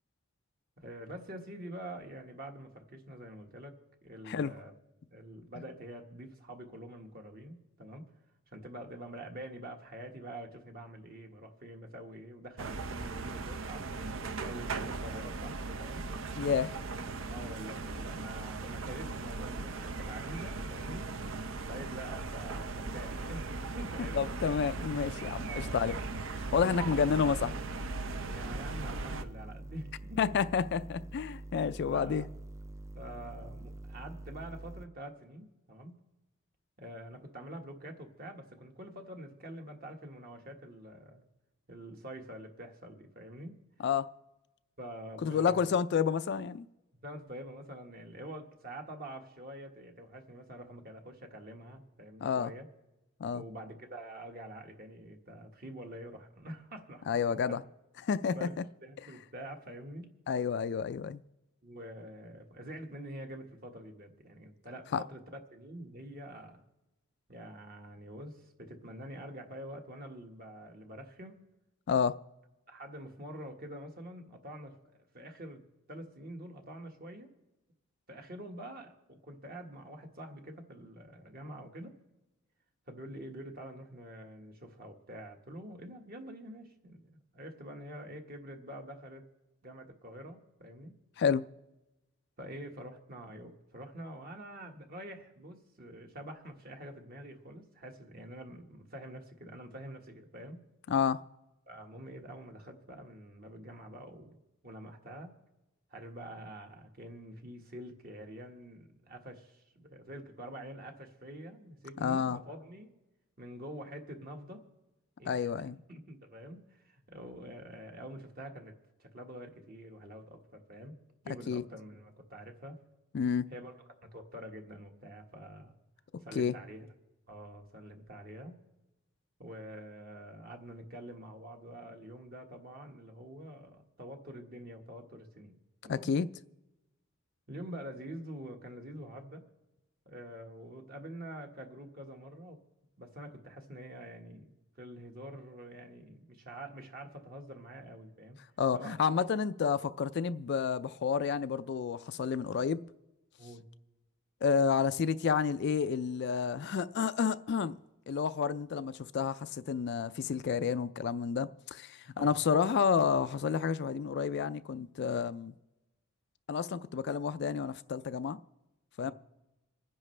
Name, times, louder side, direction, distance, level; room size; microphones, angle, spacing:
voice 1, 0.8-3.8 4.0-4.7 5.1-8.1 8.5-16.1 17.3-21.1 21.6-24.3 25.4-26.0 26.6-27.0 28.2-30.4 31.9-32.3 32.9-36.0 36.8-41.3 41.7-43.6 44.8-45.7 47.0-52.6 53.3-57.6 58.3-60.1 61.6-65.2 65.5-66.6 67.3-71.4 72.7-74.8 75.1-75.6 75.9-77.3 78.1-82.0 82.9-89.3 89.6-91.0 92.4-100.6 101.7-104.4 104.6-105.3 105.9-112.9 113.4-114.6 115.2-118.7 119.0-120.9 121.2-122.8 123.5-123.7 124.0-125.7 126.2-126.9 127.3-128.6 129.4-136.1 137.5-139.5 140.0-142.6 143.0-144.5 144.7-148.4 148.7-149.1 153.4-153.6 162.0-162.4 169.0-169.1, right 1 dB, 45° right, 1.5 m, -46 dB
sound 1, 12.6-29.2, right 3 dB, 65° right, 0.7 m, -38 dB
voice 2, 16.4-16.7 24.0-26.0 26.3-27.5 30.2-32.3 43.8-44.1 45.2-46.7 52.2-52.5 53.2-53.4 57.1-57.6 58.0-58.5 60.3-61.2 64.9-65.0 71.9-72.2 91.2-91.4 100.9-101.2 112.0-112.4 115.3-115.8 121.5-121.6 123.1-123.5 126.3-126.6 135.9-136.3 148.6-152.8 154.4-157.8 158.1-165.5 166.5-168.4 169.0-169.1, left 6 dB, 55° left, 0.3 m, -30 dB
sound 2, 22.5-34.9, right 1 dB, 15° right, 0.4 m, -46 dB
27.0 x 10.0 x 3.3 m
head